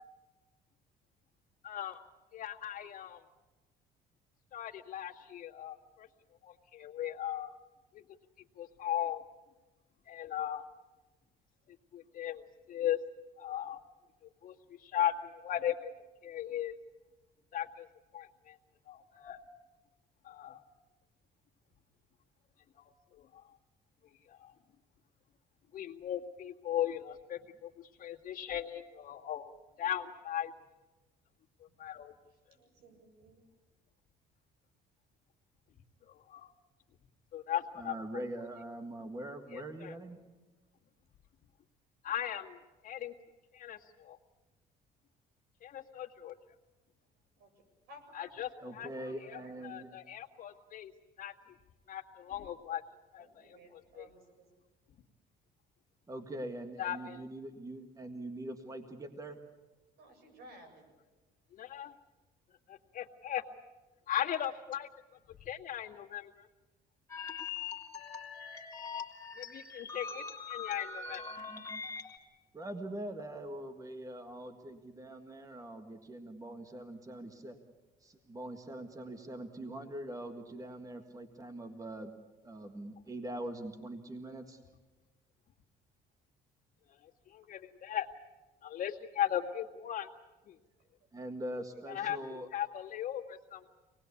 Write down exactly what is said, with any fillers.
Um, yeah, I um started last year uh, personal home care where uh, we go to people's home and uh, sit with them, assist, uh, we do grocery shopping, whatever the care is, doctor's appointments and all that. Uh, and also uh, we uh, we move people, you know, especially people who's transitioning or, or downsizing. We provide all those services. So, uh, so that's what uh, I'm Ray, um, uh, where, yes, where are you sir. heading? I am heading to Kennesaw, Kennesaw, Georgia. I just passed okay, the, and... the, the Air Force base not too, not too long ago. I just passed the Air Force base. Okay, and, and you need a, you and you need a flight to get there? No, she's driving. No. I need a flight to go to Kenya in November. Maybe you can take me to Kenya in November. Roger that. I will be. Uh, I'll take you down there. I'll get you in the Boeing seven seventy-seven, Boeing seven seventy-seven two hundred. I'll get you down there. Flight time of uh, um, eight hours and twenty-two minutes. Unless you got a big one. And uh, special. Have, have a layover somewhere.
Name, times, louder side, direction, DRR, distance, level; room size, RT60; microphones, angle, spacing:
voice 1, 1.6-2.0 2.3-3.2 4.5-6.1 6.4-7.5 7.9-8.0 8.6-9.2 10.1-10.6 11.9-13.0 13.4-13.8 14.4-15.9 16.2-16.8 17.5-17.9 18.1-18.6 18.9-19.4 20.2-20.6 22.7-23.4 24.3-24.5 25.7-27.7 28.0-30.5 31.8-32.1 36.1-36.5 37.3-38.0 39.5-39.9 42.0-42.6 42.8-43.1 43.5-44.2 45.6-46.3 48.1-48.5 48.7-48.9 49.3-50.9 51.2-51.3 51.9-52.8 53.1-53.2 54.0-54.1 56.8-57.2 61.5-61.9 62.7-63.4 64.1-64.9 65.4-66.5 69.4-71.3 86.9-88.1 88.6-90.1 90.5-90.6 91.9-92.2 92.5-93.7, left 11 dB, 55° left, 0 dB, 1.9 m, -37 dB
voice 2, 32.3-33.4 47.4-48.3 48.6-49.7 53.2-54.5 60.0-60.9 90.7-91.1, equal, 70° right, 5 dB, 7.3 m, -58 dB
voice 3, 37.8-40.2 48.6-49.9 56.1-59.4 72.5-77.6 78.0-82.1 82.4-84.6 91.1-92.5, right 1 dB, 20° right, 6 dB, 1.8 m, -43 dB
sound 1, 67.1-72.2, left 5 dB, 15° left, 3.5 m, -42 dB
26.5 x 19.5 x 8.4 m, 1.2 s
cardioid pair, 110°, 17 cm